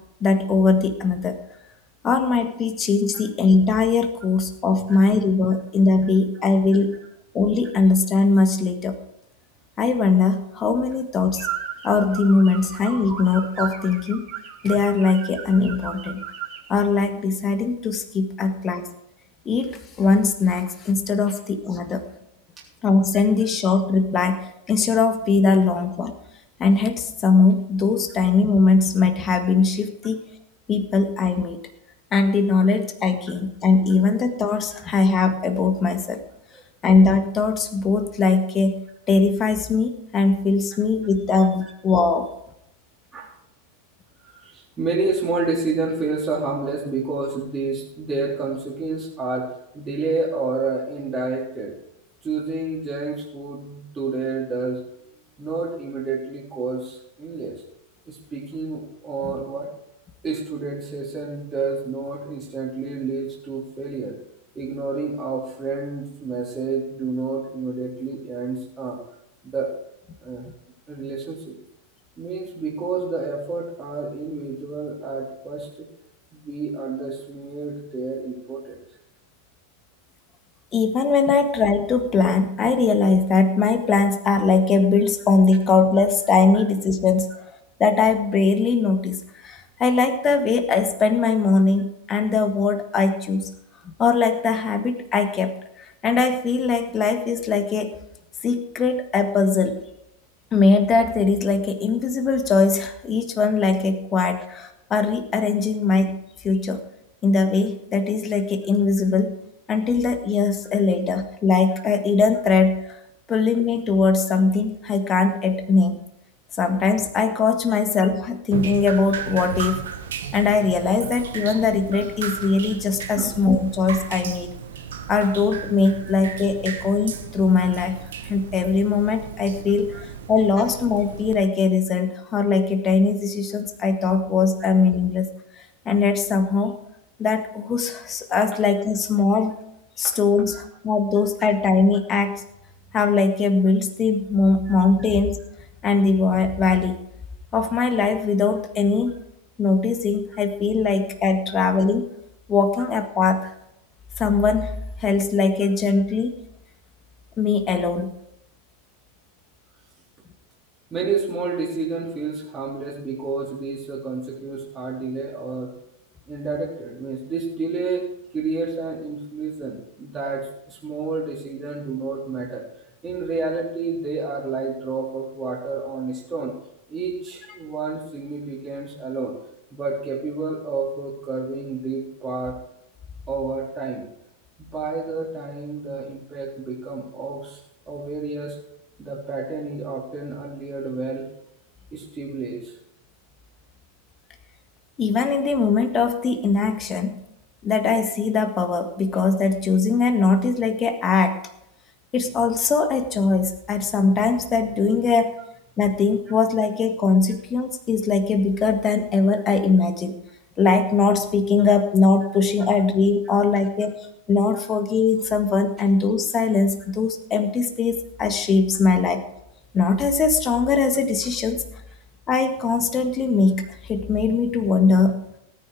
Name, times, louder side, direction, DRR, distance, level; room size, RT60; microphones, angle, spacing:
voice 1, 0.2-1.4 2.0-6.9 7.3-9.0 9.8-11.5 11.8-14.3 14.6-16.2 16.7-18.9 19.5-22.0 22.8-26.1 26.6-30.2 30.7-31.6 32.1-36.2 36.8-38.8 39.1-42.3 59.2-59.3 80.7-87.3 87.8-93.5 94.0-97.9 98.4-99.8 100.5-106.8 107.2-109.3 109.7-113.0 113.3-116.0 116.6-119.8 120.3-124.5 125.1-128.0 128.2-130.0 130.3-135.3 135.9-136.8 137.2-139.6 140.0-142.4 142.9-145.4 145.8-147.0 147.5-149.1 149.6-152.1 152.5-153.5 154.2-154.7 155.0-156.4 157.4-158.1 195.0-197.2 197.6-201.4 202.1-205.3 205.8-210.2 210.6-214.0 214.3-219.2 219.7-221.6 222.3-225.2, left 4 dB, 25° left, 6 dB, 1.7 m, -20 dB
sound 1, 11.3-16.7, right 9 dB, 45° right, 4.7 m, -34 dB
voice 2, 44.2-49.5 49.7-51.7 52.2-54.8 55.4-57.6 58.1-59.7 60.2-64.2 64.6-69.0 69.4-69.8 70.2-70.5 70.9-71.6 72.2-75.9 76.3-78.8 86.5-86.6 123.2-123.3 126.0-126.1 129.9-130.0 140.0-140.1 140.5-140.6 144.7-144.8 160.9-165.7 166.3-168.1 168.3-172.6 173.0-176.5 176.9-179.4 179.7-182.6 183.3-184.1 184.6-187.6 187.9-188.6 189.0-191.3 191.9-192.8 213.3-213.4, right 4 dB, 20° right, -4 dB, 3.7 m, -29 dB
Drip, 118.5-131.4, right 7 dB, 65° right, 1.5 m, -34 dB
17.5 x 9.9 x 4.9 m, 0.79 s
figure-of-eight pair, 95°, 0 cm